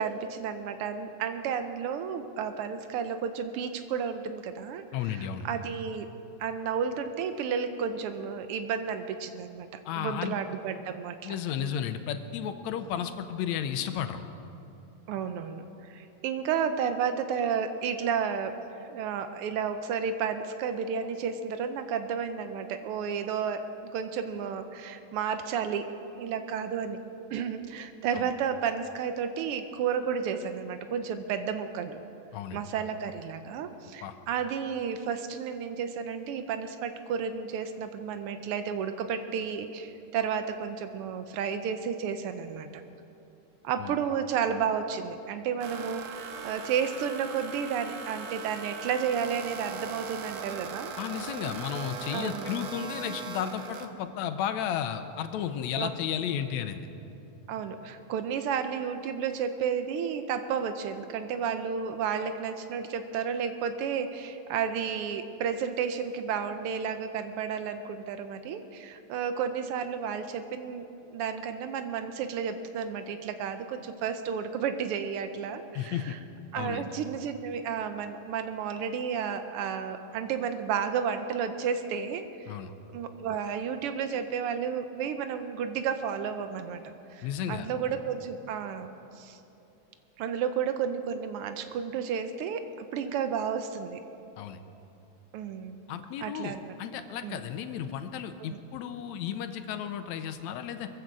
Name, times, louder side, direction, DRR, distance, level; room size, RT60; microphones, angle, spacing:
voice 1, 0.0-6.1 6.4-11.8 15.1-23.7 23.9-25.9 26.2-27.0 27.3-32.0 32.5-42.8 43.6-50.9 52.1-52.5 55.8-55.9 57.5-70.8 71.1-76.2 76.5-82.6 82.9-86.8 87.1-88.9 89.2-89.4 90.2-94.0 95.3-95.8 96.2-96.7 97.2-97.4 98.4-98.6, right 7 dB, 85° right, 8 dB, 1.2 m, -32 dB
voice 2, 4.9-5.5 9.9-10.4 11.2-14.2 28.1-28.3 32.3-32.6 34.0-34.1 43.8-43.9 51.0-56.8 75.8-76.2 76.6-76.9 82.5-82.7 87.2-87.7 94.4-94.6 95.9-96.5 96.8-100.9, left 9 dB, 80° left, 9 dB, 1.9 m, -33 dB
sound 1, 45.6-53.9, right 6 dB, 70° right, 1.3 m, -40 dB
22.0 x 7.9 x 7.5 m, 2.8 s
omnidirectional pair, 3.4 m